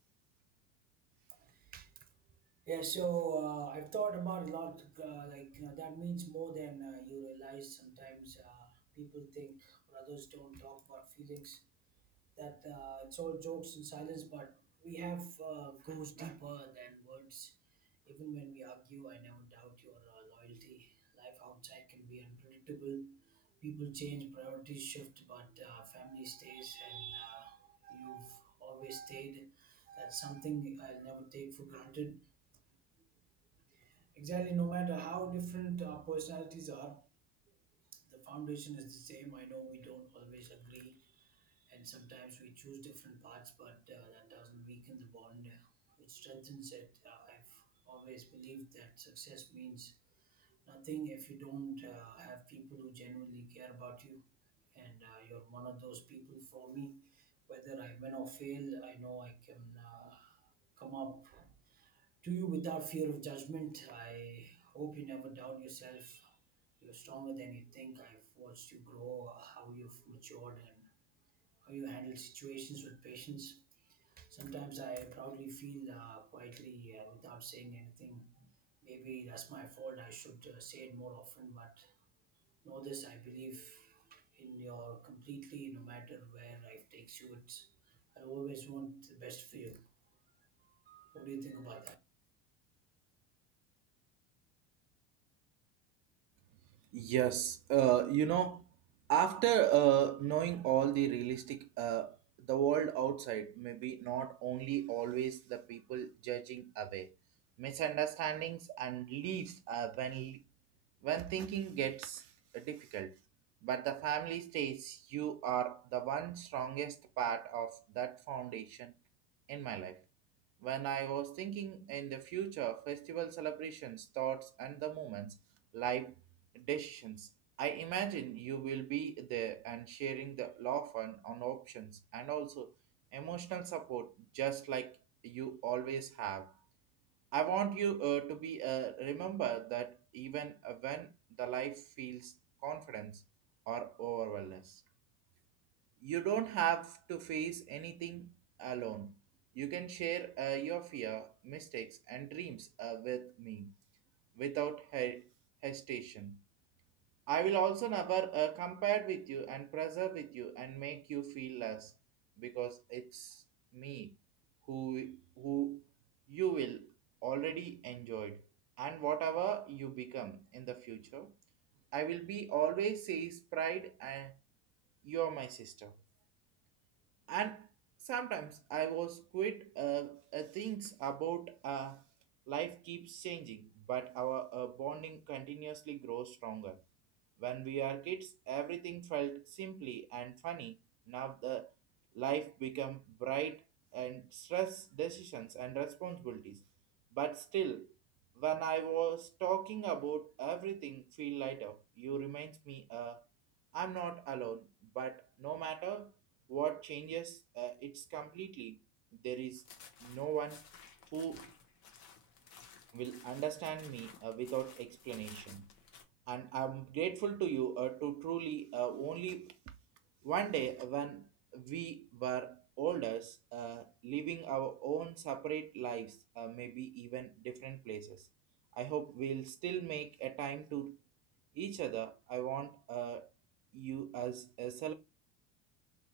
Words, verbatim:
Yeah, so uh, I've thought about a lot. Uh, like you know, that means more than uh, you realize. Sometimes uh, people think brothers don't talk about feelings. That uh, it's all jokes and silence, but we have uh, goes deeper than words. Even when we argue, I never doubt your uh, loyalty. Life outside can be unpredictable. People change, priorities shift, but uh, family stays, and uh, you've always stayed. That's something I'll never take for granted. Exactly, no matter how different our personalities are, the foundation is the same. I know we don't always agree, and sometimes we choose different paths, but uh, that doesn't weaken the bond, it strengthens it. Uh, I've always believed that success means nothing if you don't uh, have people who genuinely care about you, and uh, you're one of those people for me. Whether I win or fail, I know I can uh, come up to you without fear of judgment. I hope you never doubt yourself. You're stronger than you think. I've watched you grow, uh, how you've matured, and how you handle situations with patience. Sometimes I proudly feel uh, quietly uh, without saying anything. Maybe that's my fault. I should uh, say it more often, but know this, I believe in your completely, no matter where life takes you. It's, I always want the best for you. What do you think about that? Yes, uh, you know, after uh, knowing all the realistic, uh, the world outside, maybe not only always the people judging away, misunderstandings and leaves uh, when when thinking gets difficult. But the family stays, you are the one strongest part of that foundation in my life. When I was thinking in the future, festival celebrations, thoughts, and the moments, life decisions, I imagine you will be there and sharing the law fund on options and also emotional support, just like you always have. I want you uh, to be uh, remember that even uh, when the life feels confidence or overwhelmed, you don't have to face anything alone. You can share uh, your fear, mistakes, and dreams uh, with me without he- hesitation. I will also never uh, compare with you and pressure with you and make you feel less because it's me who who you will already enjoyed, and whatever you become in the future, I will be always says pride and you're my sister. And sometimes I was quite uh, uh, things about uh, life keeps changing, but our uh, bonding continuously grows stronger. When we are kids, everything felt simply and funny. Now the life become bright and stress decisions and responsibilities. But still, when I was talking about everything feel lighter, you reminds me uh, I'm not alone. But no matter what changes, uh, it's completely there is no one who will understand me uh, without explanation. And I'm grateful to you uh, to truly uh, only one day when we were older, uh, living our own separate lives, uh, maybe even different places. I hope we'll still make a time to each other. I want uh, you as a self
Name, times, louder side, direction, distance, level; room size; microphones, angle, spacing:
voice 1, 1.4-1.9 2.7-11.6 12.4-17.6 18.1-32.2 33.7-37.1 37.9-41.4 41.7-45.7 46.0-50.0 50.4-54.2 54.7-60.5 60.8-66.4 66.8-70.8 71.6-73.6 73.9-78.5 78.8-81.9 82.6-89.9 90.6-91.9, right 7 dB, 30° right, 0.8 m, -45 dB
voice 2, 96.9-98.6 99.1-107.1 107.6-110.4 111.0-113.1 113.6-118.9 119.5-120.0 120.6-125.3 125.7-126.1 126.5-127.3 127.6-132.7 133.1-135.0 135.2-136.5 137.3-141.1 141.4-142.3 142.6-143.2 143.7-144.8 146.0-148.3 148.6-149.1 149.6-153.7 154.4-155.3 155.6-156.4 157.3-161.9 162.4-163.4 163.7-164.1 164.7-165.8 166.3-166.9 167.2-168.4 168.8-171.3 171.9-174.4 175.0-175.9 177.3-177.7 178.0-182.0 182.5-186.8 187.4-190.7 191.1-191.7 192.1-193.6 193.9-196.6 197.1-197.9 198.4-203.2 203.7-204.7 205.0-206.1 206.5-208.8 209.2-209.6 210.0-210.6 211.1-211.5 212.9-215.6 216.3-219.5 220.2-221.2 221.5-228.3 228.7-231.0 231.6-233.3 233.7-234.9, right 11 dB, 60° right, 0.6 m, -37 dB
sound 1, 209.6-216.0, left 6 dB, 75° left, 1.0 m, -57 dB
3.0 x 2.7 x 4.1 m
supercardioid pair, 95°, 32 cm